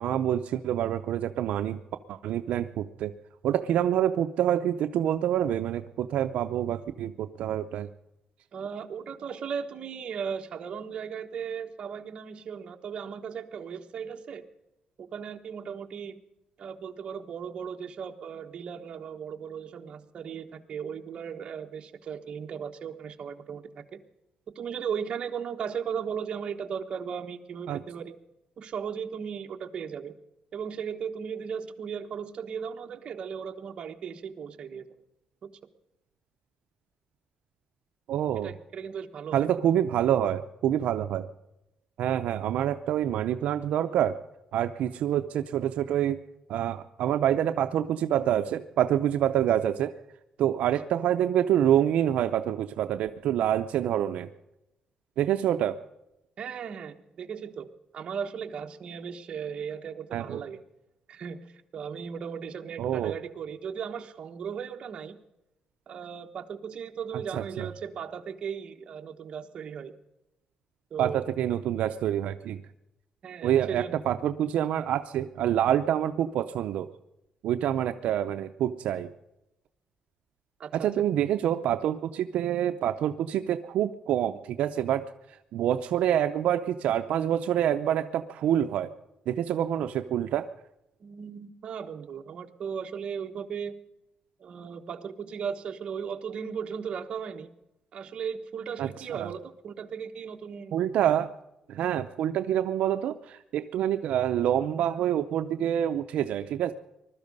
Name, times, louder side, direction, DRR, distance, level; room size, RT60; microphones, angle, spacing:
voice 1, 0.0-1.8 2.1-3.1 3.4-7.9 27.7-27.8 38.1-38.5 39.3-41.3 42.0-44.2 44.5-46.2 46.5-49.9 50.4-54.3 55.2-55.8 60.1-60.4 62.8-63.1 67.3-67.7 71.0-72.6 73.4-76.9 77.4-79.1 80.7-85.1 85.5-88.9 89.3-90.5 98.8-99.3 100.7-101.3 101.7-106.7, right 10 dB, 80° right, 8 dB, 0.6 m, -27 dB
voice 2, 8.5-14.4 15.0-16.2 16.6-24.0 24.5-28.1 28.6-30.1 30.5-34.8 35.4-35.5 38.4-39.5 56.4-57.7 57.9-60.6 61.1-65.1 65.9-69.9 70.9-71.2 73.2-73.9 80.6-81.0 91.0-93.7 94.4-97.5 97.9-100.8, right 7 dB, 50° right, 5 dB, 1.2 m, -36 dB
20.5 x 12.5 x 5.4 m, 0.89 s
cardioid pair, 140°, 2 cm